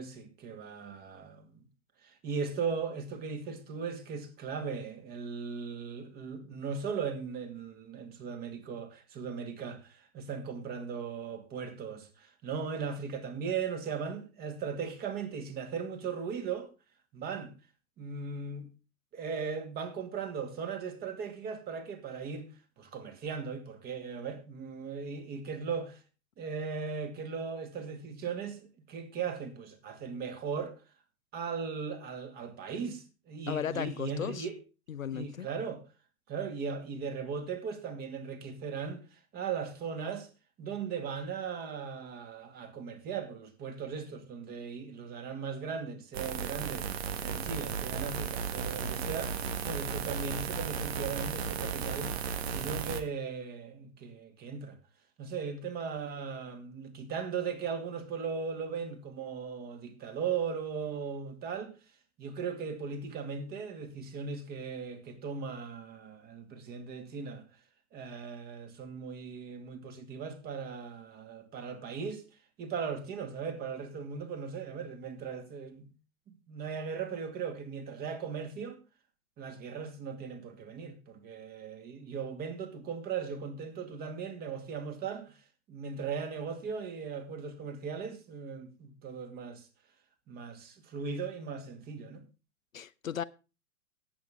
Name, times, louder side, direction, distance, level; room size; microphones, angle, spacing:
voice 1, 0.0-1.6 2.0-16.7 17.1-17.5 18.0-18.7 19.1-22.5 22.8-26.0 26.4-30.8 31.3-34.6 35.1-35.8 36.3-40.3 40.6-46.9 47.2-52.1 52.5-54.8 55.2-61.8 62.2-67.5 67.9-72.2 72.6-75.9 76.3-78.8 79.4-85.4 85.7-89.7 90.3-92.3, right 6 dB, 20° right, 2.3 m, -38 dB
voice 2, 33.5-34.5 34.9-35.5 92.7-93.2, left 8 dB, 65° left, 0.8 m, -35 dB
sound 1, 46.1-53.0, right 6 dB, 45° right, 1.8 m, -35 dB
18.5 x 8.5 x 3.7 m
figure-of-eight pair, 110°, 43 cm